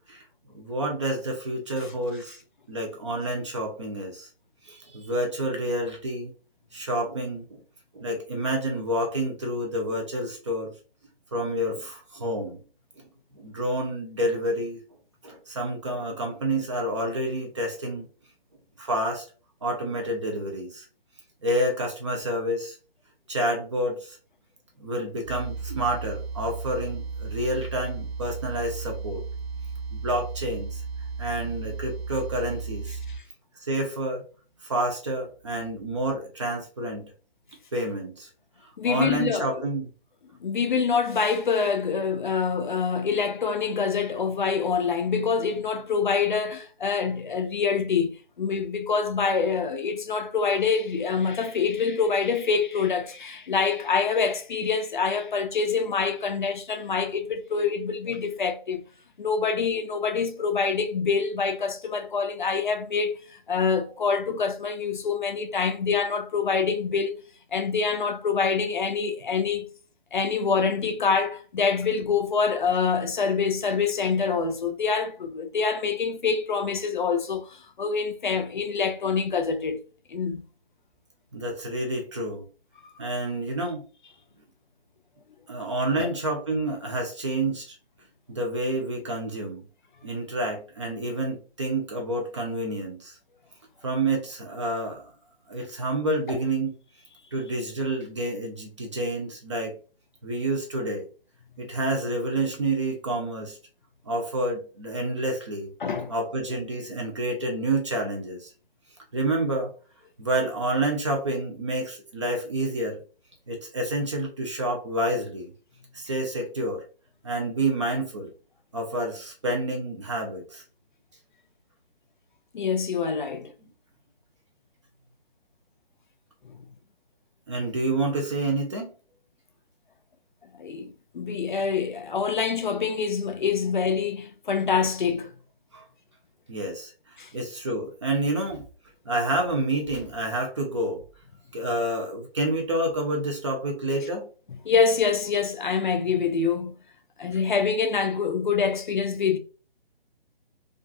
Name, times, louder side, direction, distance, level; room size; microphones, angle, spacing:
voice 1, 0.5-2.4 2.7-4.3 4.6-6.3 6.7-7.6 7.9-10.7 11.3-12.6 13.3-14.8 15.2-18.0 18.8-19.2 19.6-20.8 21.4-22.8 23.3-24.2 24.8-29.2 29.9-30.8 31.2-33.0 33.6-34.2 34.6-37.1 37.7-38.3 38.8-39.9 81.3-82.5 83.0-83.8 85.5-87.7 88.3-89.7 90.0-93.2 93.8-95.1 95.5-96.7 97.3-99.8 100.2-101.1 101.6-103.6 104.1-105.7 106.1-108.5 109.1-109.7 110.2-113.0 113.5-115.5 115.9-116.8 117.2-118.3 118.7-120.6 127.5-128.9 133.6-133.7 134.8-134.9 135.7-135.8 136.5-136.9 137.3-138.7 139.0-141.0 141.5-144.2, right 1 dB, 30° right, 0.5 m, -28 dB
sound 1, 25.2-33.2, right 4 dB, 90° right, 0.5 m, -34 dB
voice 2, 38.8-39.7 40.4-58.8 59.2-67.2 67.5-69.6 70.1-79.8 80.1-80.4 85.9-86.1 96.3-96.4 105.8-106.1 122.5-123.5 130.6-135.3 137.2-137.3 144.7-146.7 147.2-149.4, left 5 dB, 55° left, 0.4 m, -26 dB
2.4 x 2.4 x 2.5 m
hypercardioid pair, 155°, 31 cm